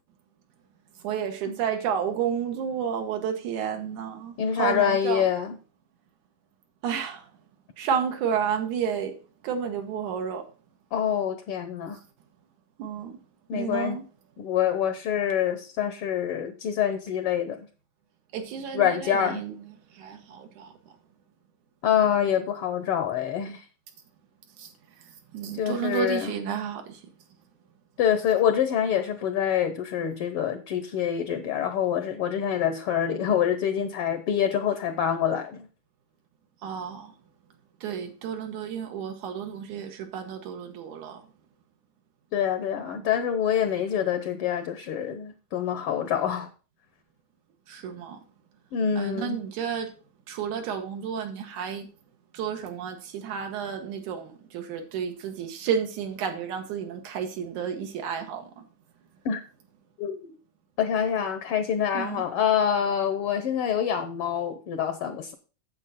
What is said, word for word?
我也是在找工作，我的天呐！你是啥专业？哎呀，商科 M B A 根本就不好找。哦天呐。嗯，没关系，我我是算是计算机类的。哎，计算机类的应该还好找吧？啊，也不好找哎。就是多伦多地区应该还好一些。对，所以我之前也是不在就是这个 G T A 这边，然后我是我之前也在村里，我是最近才毕业之后才搬过来的。哦，对，多伦多，因为我好多同学也是搬到多伦多了。对啊对啊，但是我也没觉得这边就是多么好找。是吗？嗯。哎，那你这除了找工作，你还做什么其他的那种？就是对自己身心感觉让自己能开心的一些爱好吗？我想想，开心的爱好，呃，我现在有养猫，不知道算不算？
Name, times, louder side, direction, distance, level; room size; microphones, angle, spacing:
voice 1, 1.0-5.3 6.8-7.3 7.8-9.1 9.4-10.5 12.8-13.2 13.5-14.0 18.3-19.6 19.9-20.8 24.6-24.7 25.0-27.0 36.6-37.1 37.8-41.3 42.9-43.1 47.7-48.2 49.0-49.9 50.3-51.9 52.3-58.6 61.9-62.2, right 7 dB, 85° right, 2.7 m, -31 dB
voice 2, 4.4-5.6 10.9-12.0 13.5-14.0 14.4-17.6 18.7-19.4 21.8-23.6 25.5-26.3 28.0-35.7 42.3-46.5 48.7-49.4 59.2-59.4 60.0-60.2 60.8-65.3, left 9 dB, 70° left, 1.4 m, -26 dB
9.0 x 7.4 x 4.1 m
omnidirectional pair, 3.4 m